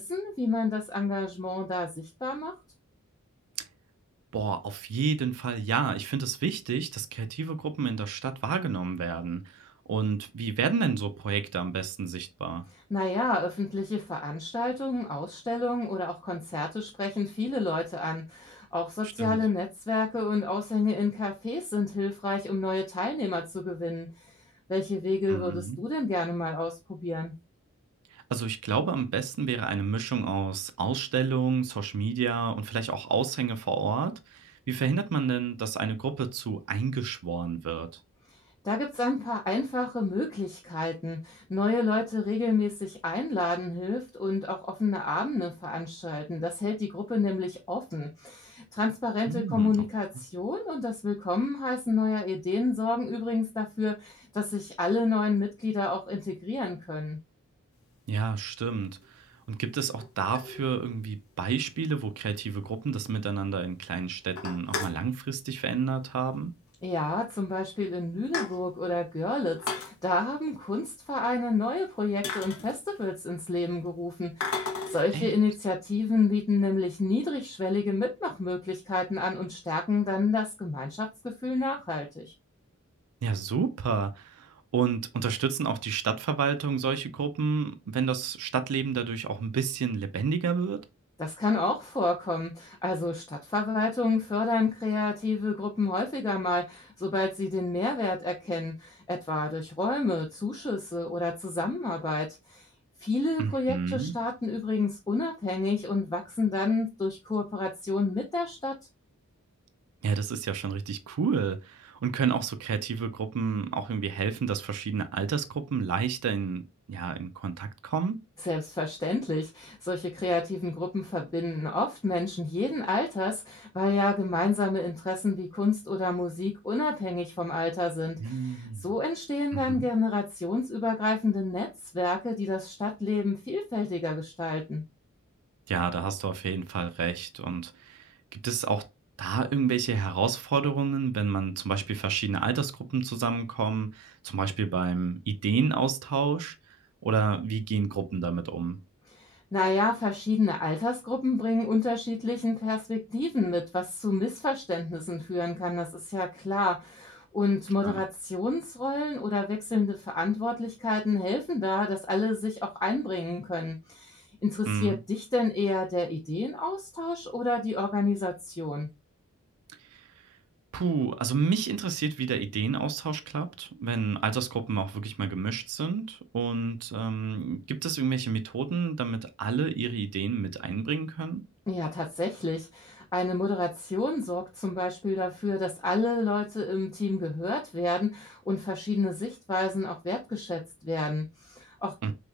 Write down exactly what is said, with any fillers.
Wie man das Engagement da sichtbar macht? Boah, auf jeden Fall ja. Ich finde es wichtig, dass kreative Gruppen in der Stadt wahrgenommen werden. Und wie werden denn so Projekte am besten sichtbar? Na ja, öffentliche Veranstaltungen, Ausstellungen oder auch Konzerte sprechen viele Leute an. Auch soziale Stimmt. Netzwerke und Aushänge in Cafés sind hilfreich, um neue Teilnehmer zu gewinnen. Welche Wege würdest Mhm. du denn gerne mal ausprobieren? Also ich glaube, am besten wäre eine Mischung aus Ausstellungen, Social Media und vielleicht auch Aushänge vor Ort. Wie verhindert man denn, dass eine Gruppe zu eingeschworen wird? Da gibt's ein paar einfache Möglichkeiten. Neue Leute regelmäßig einladen hilft und auch offene Abende veranstalten. Das hält die Gruppe nämlich offen. Transparente Hm, okay. Kommunikation und das Willkommenheißen neuer Ideen sorgen übrigens dafür, dass sich alle neuen Mitglieder auch integrieren können. Ja, stimmt. Und gibt es auch dafür irgendwie Beispiele, wo kreative Gruppen das Miteinander in kleinen Städten auch mal langfristig verändert haben? Ja, zum Beispiel in Lüneburg oder Görlitz. Da haben Kunstvereine neue Projekte und Festivals ins Leben gerufen. Solche Echt? Initiativen bieten nämlich niedrigschwellige Mitmachmöglichkeiten an und stärken dann das Gemeinschaftsgefühl nachhaltig. Ja, super. Und unterstützen auch die Stadtverwaltung solche Gruppen, wenn das Stadtleben dadurch auch ein bisschen lebendiger wird? Das kann auch vorkommen. Also Stadtverwaltungen fördern kreative Gruppen häufiger mal, sobald sie den Mehrwert erkennen, etwa durch Räume, Zuschüsse oder Zusammenarbeit. Viele Projekte Mhm. starten übrigens unabhängig und wachsen dann durch Kooperation mit der Stadt. Ja, das ist ja schon richtig cool. Und können auch so kreative Gruppen auch irgendwie helfen, dass verschiedene Altersgruppen leichter in ja, in Kontakt kommen? Selbstverständlich. Solche kreativen Gruppen verbinden oft Menschen jeden Alters, weil ja gemeinsame Interessen wie Kunst oder Musik unabhängig vom Alter sind. Hm. So entstehen dann Mhm. generationsübergreifende Netzwerke, die das Stadtleben vielfältiger gestalten. Ja, da hast du auf jeden Fall recht. Und gibt es auch da irgendwelche Herausforderungen, wenn man zum Beispiel verschiedene Altersgruppen zusammenkommen, zum Beispiel beim Ideenaustausch? Oder wie gehen Gruppen damit um? Na ja, verschiedene Altersgruppen bringen unterschiedlichen Perspektiven mit, was zu Missverständnissen führen kann, das ist ja klar. Und Klar. Moderationsrollen oder wechselnde Verantwortlichkeiten helfen da, dass alle sich auch einbringen können. Mhm. Interessiert dich denn eher der Ideenaustausch oder die Organisation? Puh, also mich interessiert, wie der Ideenaustausch klappt, wenn Altersgruppen auch wirklich mal gemischt sind. Und ähm, gibt es irgendwelche Methoden, damit alle ihre Ideen mit einbringen können? Ja, tatsächlich. Eine Moderation sorgt zum Beispiel dafür, dass alle Leute im Team gehört werden und verschiedene Sichtweisen auch wertgeschätzt werden. Auch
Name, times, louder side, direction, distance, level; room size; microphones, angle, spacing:
voice 1, 0.0-2.5 12.9-24.3 24.7-27.3 38.6-57.2 66.8-82.3 91.2-102.6 103.0-108.7 118.4-131.7 131.9-134.8 149.2-168.9 181.7-192.1, left 3 dB, 15° left, 0.4 m, -29 dB
voice 2, 4.3-12.7 19.2-19.4 25.3-25.8 28.3-37.9 49.3-49.7 58.1-66.5 75.1-75.3 83.2-90.9 103.4-104.1 110.0-116.6 116.9-118.2 128.2-128.8 129.5-129.9 135.7-138.9 139.2-146.5 147.0-148.8 157.8-158.0 164.7-165.0 169.9-170.0 170.7-181.4 192.0-192.1, right 6 dB, 90° right, 0.4 m, -30 dB
sound 1, 58.1-58.3 59.0-59.1 60.0-61.0 61.4-61.5 61.7-61.8 62.2-62.3 62.6-62.7 63.1-63.5 63.9-64.0 64.3-65.0 66.1-66.4 66.7-66.8 67.5-67.6 67.9-68.9 69.4-69.9 71.6-71.7 72.2-73.3 74.4-75.1, left 4 dB, 75° left, 0.7 m, -35 dB
3.4 x 3.3 x 2.4 m
head